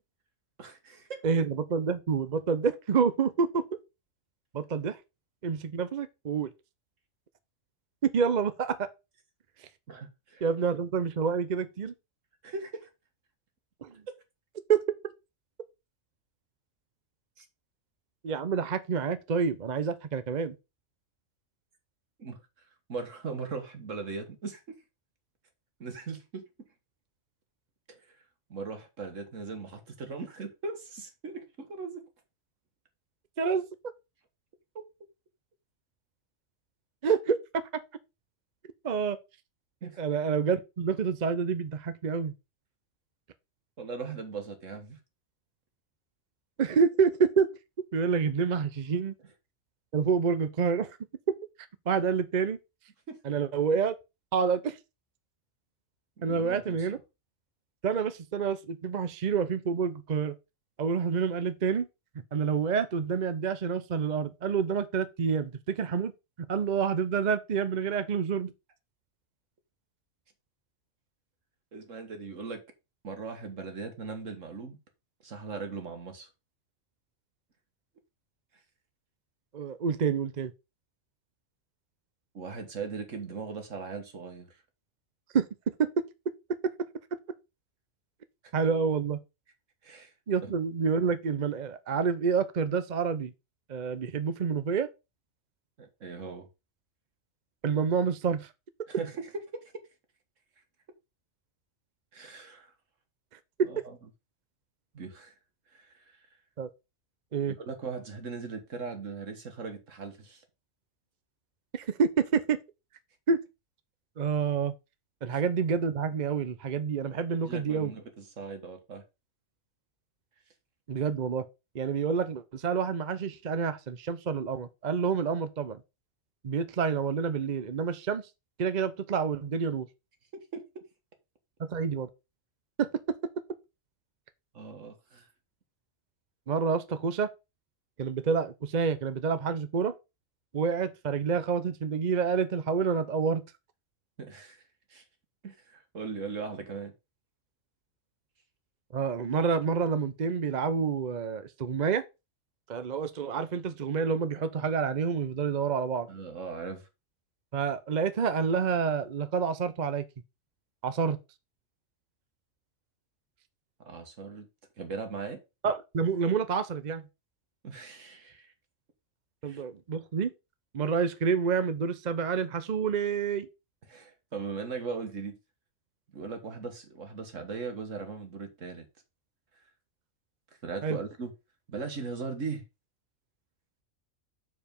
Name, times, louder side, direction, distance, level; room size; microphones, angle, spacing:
voice 1, 0.6-1.2 9.9-10.4 12.4-12.9 17.4-17.5 22.2-22.4 22.9-24.8 25.8-26.4 27.9-28.0 28.5-32.0 39.8-40.0 43.8-45.0 53.1-53.2 56.2-56.9 71.7-72.6 73.0-74.8 75.2-76.3 82.3-84.5 89.8-90.1 90.4-90.5 95.8-96.5 98.9-99.6 102.1-102.7 103.6-104.0 104.9-105.3 105.7-106.2 107.6-110.4 115.3-115.4 117.4-119.0 130.3-130.8 134.5-135.3 144.2-144.6 144.9-145.0 145.4-146.9 156.1-156.9 163.9-164.5 164.8-165.4 167.6-168.5 169.4-169.6 173.9-175.4 176.1-178.9 180.6-181.3 181.7-182.6, right 4 dB, 65° right, 1.9 m, -39 dB
voice 2, 1.2-3.6 4.5-5.0 5.4-6.5 8.0-8.9 10.4-11.9 13.8-14.0 14.7-14.8 18.2-20.5 33.4-33.7 37.0-37.4 38.8-39.2 40.0-42.3 46.6-47.5 47.9-49.1 49.9-50.9 51.9-52.6 53.2-53.9 54.3-54.8 56.2-57.0 57.8-60.3 60.8-61.9 62.3-66.1 66.4-68.5 79.5-80.5 85.3-85.5 85.8-85.9 88.5-89.2 90.3-93.3 93.7-94.9 97.6-98.5 103.6-103.7 106.6-106.7 107.3-107.6 111.7-112.6 113.3-113.4 114.2-114.7 115.2-117.9 120.9-121.4 121.7-125.8 126.4-128.2 128.6-129.9 131.6-132.1 132.8-132.9 136.5-137.3 138.0-139.9 140.5-143.4 148.9-152.0 152.7-156.1 157.5-160.0 160.8-161.2 165.6-167.1 169.4-170.3 170.7-173.5 180.8-181.0, right 6 dB, 45° right, 0.7 m, -28 dB
7.0 x 4.8 x 5.3 m
omnidirectional pair, 1.4 m